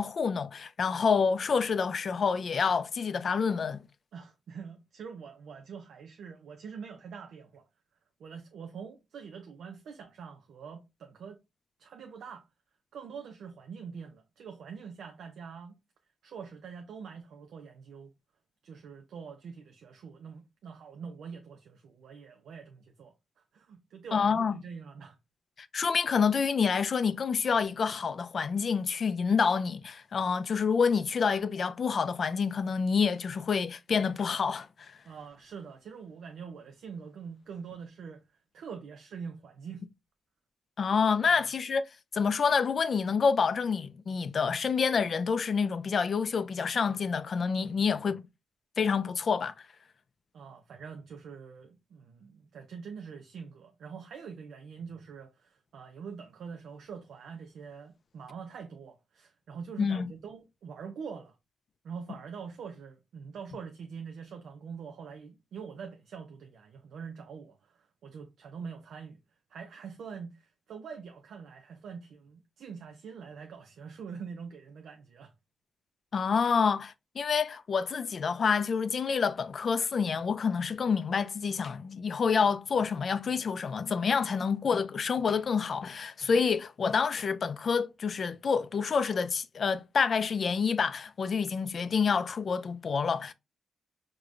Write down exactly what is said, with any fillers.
糊弄，然后硕士的时候也要积极的发论文。其实我我就还是我其实没有太大变化，我的我从自己的主观思想上和本科差别不大，更多的是环境变了。这个环境下，大家硕士大家都埋头做研究，就是做具体的学术。那那好，那我也做学术，我也我也这么去做，就对我来说是这样的。说明可能对于你来说，你更需要一个好的环境去引导你。嗯、就是如果你去到一个比较不好的环境，可能你也就是会变得不好。啊、是的，其实我感觉我的性格更更多的是特别适应环境。哦，那其实怎么说呢？如果你能够保证你你的身边的人都是那种比较优秀、比较上进的，可能你你也会非常不错吧。啊、反正就是，嗯，这真真的是性格。然后还有一个原因就是，啊、因为本科的时候社团啊这些忙了太多，然后就是感嗯。觉都玩儿过了，然后反而到硕士，嗯，到硕士期间这些社团工作，后来因因为我在本校读的研，有很多人找我，我就全都没有参与，还还算在外表看来还算挺静下心来来搞学术的那种给人的感觉。哦，因为我自己的话，就是经历了本科四年，我可能是更明白自己想以后要做什么，要追求什么，怎么样才能过得生活得更好。所以我当时本科就是读读硕士的期，呃，大概是研一吧，我就已经决定要出国读博了。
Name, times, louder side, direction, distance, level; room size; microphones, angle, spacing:
voice 1, 0.0-3.8 24.1-24.6 25.6-35.0 40.8-41.8 42.1-48.3 48.8-49.5 59.8-60.1 76.1-93.3, left 5 dB, 50° left, 0.3 m, -28 dB
voice 2, 4.1-7.6 8.2-11.4 11.8-12.5 12.9-15.7 16.2-18.1 18.6-23.1 23.5-25.2 35.0-38.2 38.5-39.8 41.3-41.4 50.3-61.3 61.8-69.2 69.5-75.3, right 6 dB, 80° right, 0.5 m, -44 dB
4.8 x 2.1 x 2.5 m
cardioid pair, 120°, 0 cm